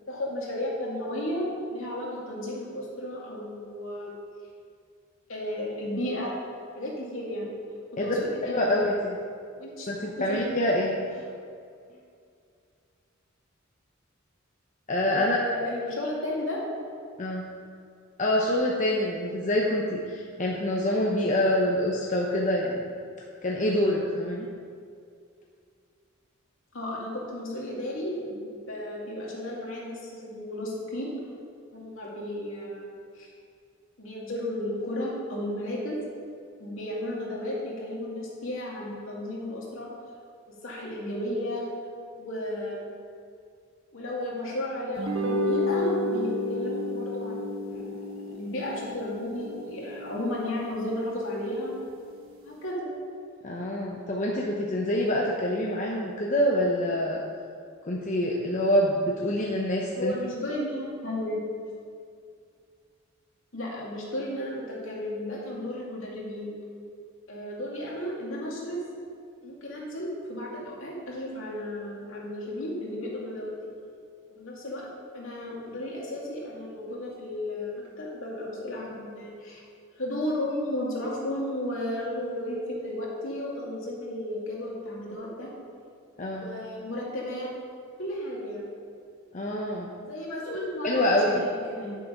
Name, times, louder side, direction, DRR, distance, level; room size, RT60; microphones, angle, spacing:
voice 1, 0.0-4.1 5.3-6.4 6.8-7.5 8.0-8.8 9.6-10.4 15.0-16.6 26.7-31.1 31.7-32.8 33.1-33.3 34.0-36.0 36.6-39.9 40.5-41.6 42.2-42.8 43.9-47.8 48.2-51.7 52.4-52.9 60.0-61.4 63.5-66.5 67.3-68.8 69.4-73.6 74.3-74.9 75.1-79.6 80.0-85.5 86.3-87.5 88.0-88.6 90.0-92.0, left 1 dB, 70° left, -4 dB, 2.5 m, -33 dB
voice 2, 8.4-9.1 9.9-11.3 14.9-15.4 17.2-17.4 18.2-22.8 23.4-24.5 53.4-57.2 57.9-60.1 86.2-86.5 89.3-89.9 90.8-91.4, left 1 dB, 35° left, -2 dB, 0.8 m, -26 dB
sound 1, 45.0-51.5, left 2 dB, 85° right, 1.2 m, -31 dB
9.6 x 6.9 x 5.1 m, 2.3 s
head